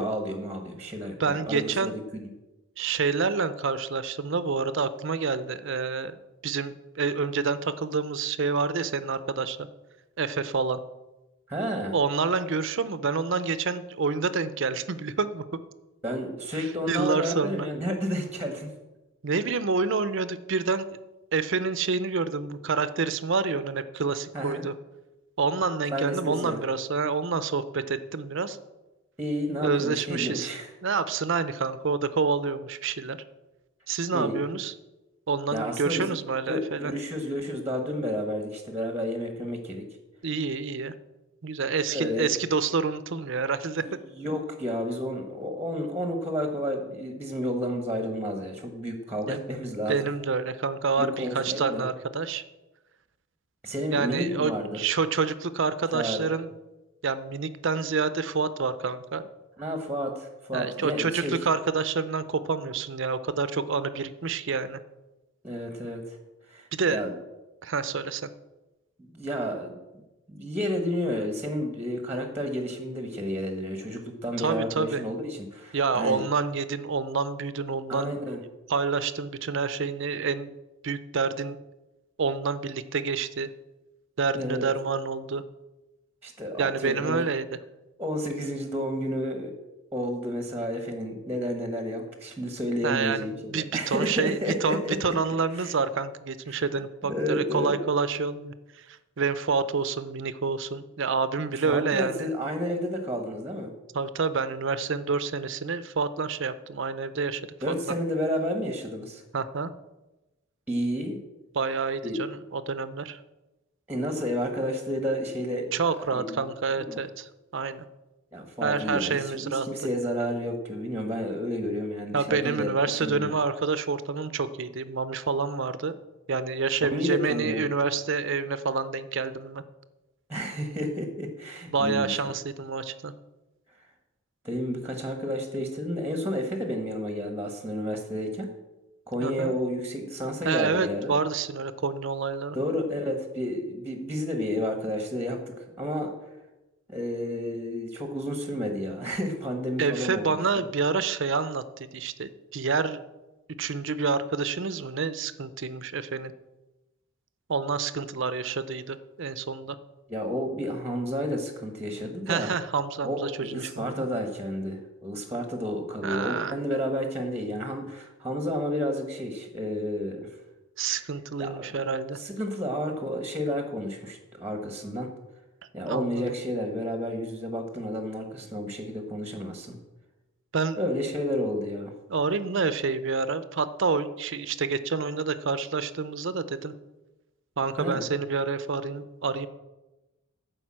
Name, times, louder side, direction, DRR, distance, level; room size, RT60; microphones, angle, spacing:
voice 1, 0.0-2.3 11.5-12.0 16.0-18.7 24.3-24.7 25.9-26.6 29.2-30.7 34.1-34.4 35.5-36.1 36.5-39.8 41.9-42.4 43.8-50.0 51.0-51.8 53.6-54.8 55.9-56.3 59.6-61.4 65.4-66.2 66.5-67.1 69.0-69.8 70.3-76.2 77.9-78.4 84.3-84.7 86.2-87.2 88.0-89.5 89.9-95.1 95.5-95.7 96.5-96.6 97.1-97.7 101.7-103.7 107.6-109.2 110.7-111.2 112.0-112.2 113.9-116.4 116.8-117.0 118.3-122.7 123.0-123.3 126.9-127.7 130.3-132.1 134.4-138.5 139.1-141.1 142.5-146.1 146.9-150.6 160.1-162.5 163.0-170.3 171.4-171.8 172.2-175.1 175.7-179.8 180.8-181.9 187.8-188.0, equal, 10° right, 4 dB, 1.1 m, -31 dB
voice 2, 1.2-1.9 2.8-9.6 10.2-10.8 11.9-15.6 16.9-17.7 19.2-20.9 21.3-24.7 25.4-28.6 29.6-30.5 30.8-33.2 33.9-34.7 35.3-36.9 40.2-40.9 41.4-43.8 49.3-49.4 49.9-52.4 53.9-56.5 57.0-59.3 60.5-64.8 66.7-67.0 67.6-68.3 74.4-75.0 75.7-78.2 78.7-80.6 80.8-81.6 82.2-83.5 84.2-85.4 86.6-87.5 92.8-98.5 99.2-102.3 103.9-107.4 107.7-107.8 109.3-109.7 111.5-113.2 115.7-117.9 118.6-119.7 122.1-126.0 126.3-129.6 131.7-133.1 139.2-139.5 140.4-142.6 149.8-153.0 153.6-156.3 157.5-159.8 162.3-164.0 166.0-166.5 170.8-172.2 175.8-176.2 180.5-180.8 182.1-186.7 187.6-189.5, right 5 dB, 60° right, 13 dB, 0.6 m, -28 dB
12.5 x 5.0 x 7.5 m, 1.0 s
head